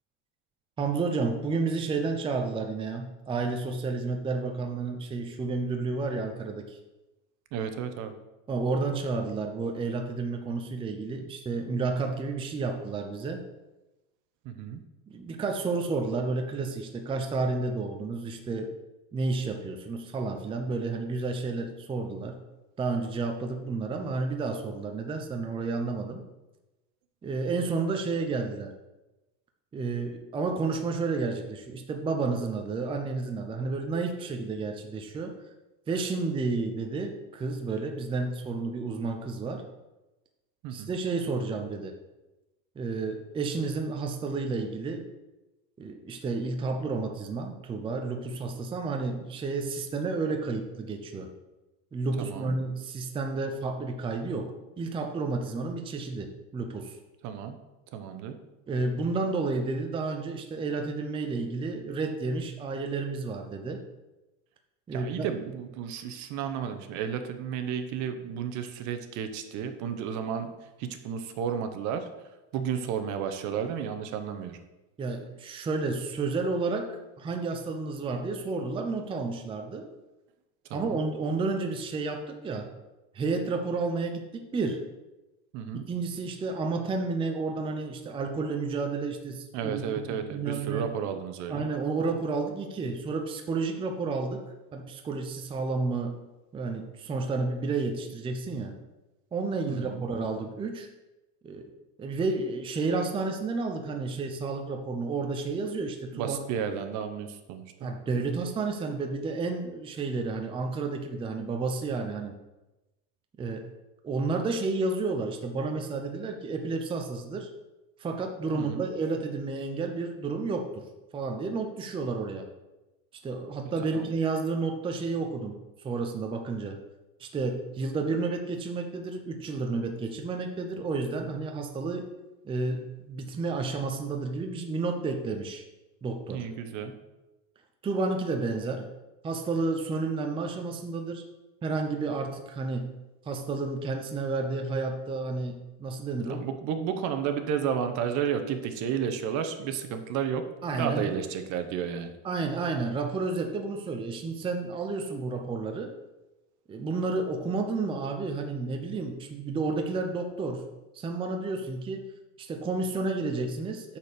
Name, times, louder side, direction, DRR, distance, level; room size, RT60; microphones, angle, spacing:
voice 1, 0.8-6.8 8.5-13.5 15.1-18.8 19.1-22.4 22.8-26.2 27.2-28.7 29.7-35.4 35.9-39.6 40.7-42.0 42.8-45.1 45.8-51.3 51.9-57.0 58.7-63.8 64.9-65.3 75.0-79.9 80.7-82.7 83.1-84.8 85.9-90.8 91.5-94.4 94.7-96.2 96.5-98.7 99.3-100.9 101.4-101.7 102.0-106.4 107.8-112.4 113.4-113.7 114.0-117.5 118.0-120.9 121.1-122.5 123.2-126.8 127.2-132.1 132.4-135.6 136.0-136.5 137.8-138.9 139.2-141.2 141.6-142.9 143.2-146.4 150.6-151.2 152.2-156.0 156.7-160.7 160.9-162.1 162.4-164.0, right 3 dB, 15° right, 4 dB, 0.6 m, -31 dB
voice 2, 7.5-8.1 14.4-14.8 40.6-40.9 52.2-52.6 57.2-57.6 57.9-58.4 64.9-70.5 70.8-72.1 72.5-74.6 80.7-81.0 85.5-85.9 89.5-91.6 99.7-100.0 106.1-107.9 118.5-118.9 123.9-124.0 136.3-137.0 146.3-150.5 150.8-152.1, right 8 dB, 55° right, 9 dB, 1.0 m, -32 dB
8.4 x 4.5 x 6.6 m, 1.0 s
cardioid pair, 155°, 35 cm